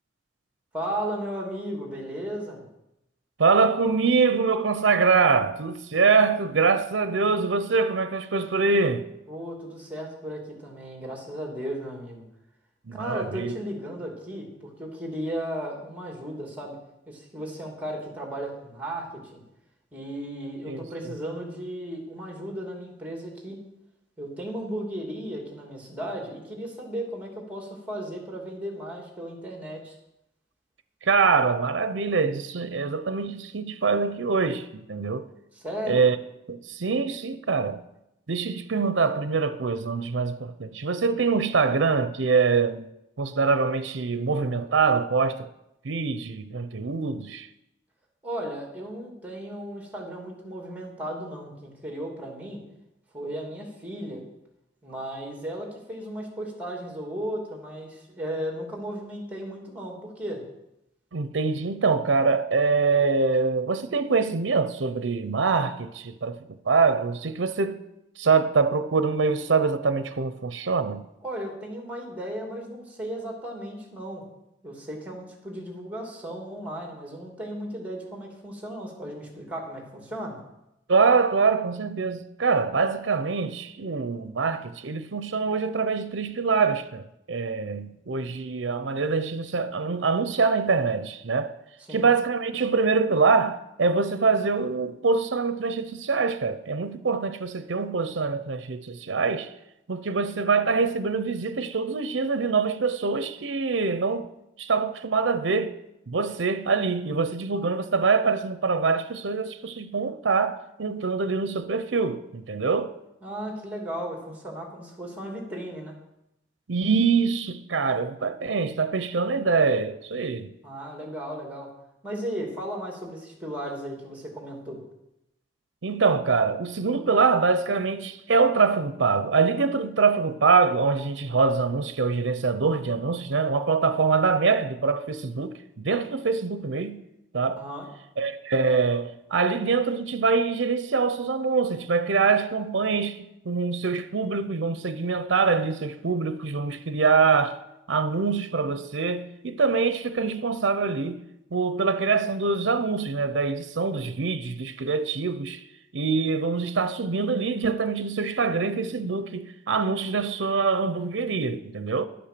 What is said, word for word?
Fala, meu amigo, beleza? Fala comigo, meu consagrado. Tudo certo? Graças a Deus. E você, como é que tá as coisas por aí? Pô, tudo certo por aqui também, graças a Deus, meu amigo. Cara, eu tô te Maravilha. ligando aqui porque eu queria uma ajuda, sabe? Eu sei que você é um cara que trabalha com marketing e eu tô Sim, sim. precisando de uma ajuda na minha empresa aqui. Eu tenho uma hamburgueria aqui na minha cidade e queria saber como é que eu posso fazer para vender mais pela internet. Cara, maravilha. É disso- é exatamente isso que a gente faz aqui hoje, entendeu? Sério? Sim, sim, cara. Deixa eu te perguntar a primeira coisa, uma das mais importantes. Você tem um Instagram que é consideravelmente movimentado, posta vídeo, conteúdos? Olha, eu não tenho um Instagram muito movimentado, não. Quem criou para mim foi a minha filha. Mas ela que fez umas postagens ou outra, mas é, nunca movimentei muito não. Por quê? Entendi. Então, cara, é, você tem conhecimento sobre marketing, tráfego pago? Eu sei que você sabe, está procurando, mas você sabe exatamente como funciona? Olha, eu tenho uma ideia, mas não sei exatamente não. Eu sei que é um tipo de divulgação online, mas eu não tenho muita ideia de como é que funciona não. Você pode me explicar como é que funciona? Claro, claro, com certeza. Cara, basicamente, o marketing, ele funciona hoje através de três pilares, cara. É, hoje, a maneira da gente anunciar, anu- anunciar na internet, né? Que Sim. basicamente o primeiro pilar é você fazer o posicionamento nas redes sociais, cara. É muito importante você ter um posicionamento nas redes sociais, porque você vai estar recebendo visitas todos os dias ali, novas pessoas que não estavam acostumadas a ver você ali. E você divulgando, você vai aparecendo para várias pessoas e essas pessoas vão estar entrando ali no seu perfil, entendeu? Ah, que legal. Vai funcionar como se fosse uma vitrine, né? Isso, cara, exatamente, tá pescando a ideia, isso aí. Ah, legal, legal. Mas e aí, fala mais sobre esses pilares aí que você comentou. Então, cara, o segundo pilar basicamente é o tráfego pago. Ali dentro do tráfego pago, onde a gente roda os anúncios, que é o gerenciador de anúncios, né? Uma plataforma da Meta, do próprio Facebook, dentro do Facebook mesmo, tá? Aham. É, ali dentro a gente vai gerenciar os seus anúncios, a gente vai criar as campanhas com os seus públicos, vamos segmentar ali seus públicos, vamos criar anúncios para você e também a gente fica responsável ali por, pela criação dos anúncios, né, da edição dos vídeos, dos criativos e vamos estar subindo ali diretamente do seu Instagram e Facebook anúncios da sua hamburgueria, entendeu?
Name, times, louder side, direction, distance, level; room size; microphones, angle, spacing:
voice 1, 0.7-2.7 9.3-12.2 12.9-16.8 17.1-19.4 19.9-23.6 24.2-30.0 35.5-36.1 48.2-52.6 53.1-54.2 54.8-60.4 71.2-74.3 74.6-80.4 91.9-92.1 113.2-115.9 120.6-121.7 122.0-124.8 137.5-137.9, right 1 dB, 10° right, 2.7 m, -35 dB
voice 2, 3.4-9.1 12.9-13.6 20.7-21.1 31.0-35.3 35.9-36.2 36.5-37.8 38.3-42.9 43.2-45.5 45.8-47.5 61.1-66.4 66.7-67.8 68.2-71.0 80.9-91.5 91.9-99.5 99.9-104.2 104.6-105.8 106.1-112.9 116.7-120.5 125.8-137.0 137.3-137.6 138.2-147.6 147.9-151.2 151.5-155.6 155.9-162.1, right 4 dB, 80° right, 0.6 m, -24 dB
11.5 x 8.7 x 6.8 m
head